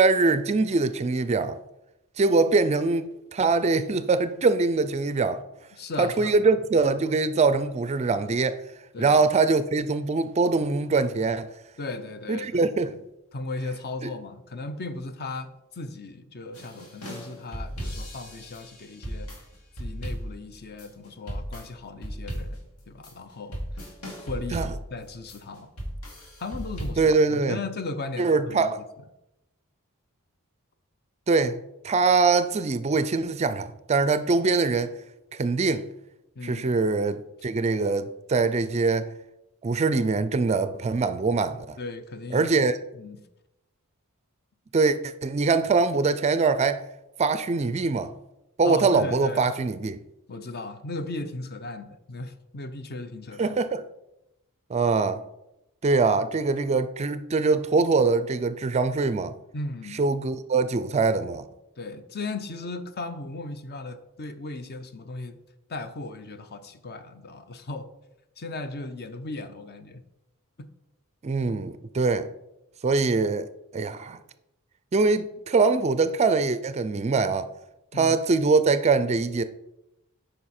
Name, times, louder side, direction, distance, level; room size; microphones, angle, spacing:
voice 1, 0.0-1.6 2.2-5.4 6.0-8.6 9.0-11.5 12.3-13.0 24.5-24.7 27.0-27.6 28.2-28.8 31.3-34.9 35.3-35.9 36.4-39.1 39.6-41.8 42.3-42.8 44.7-46.8 47.2-48.1 48.6-50.0 53.4-53.8 54.7-55.2 55.8-59.4 60.0-61.4 71.2-72.3 72.8-74.2 74.9-77.5 77.9-79.4, right 4 dB, 30° right, 0.4 m, -23 dB
voice 2, 5.8-6.4 8.9-9.2 11.8-12.7 13.3-19.3 19.8-22.6 22.9-23.6 24.2-25.7 26.4-28.7 36.4-36.8 41.8-42.5 42.9-43.2 48.6-49.5 50.3-53.6 59.5-60.0 61.8-65.4 65.7-67.9 68.4-70.0 70.6-70.7 77.9-78.2, left 3 dB, 45° left, 0.7 m, -36 dB
sound 1, 16.5-26.9, equal, 75° left, 2.2 m, -36 dB
8.6 x 5.4 x 4.3 m
head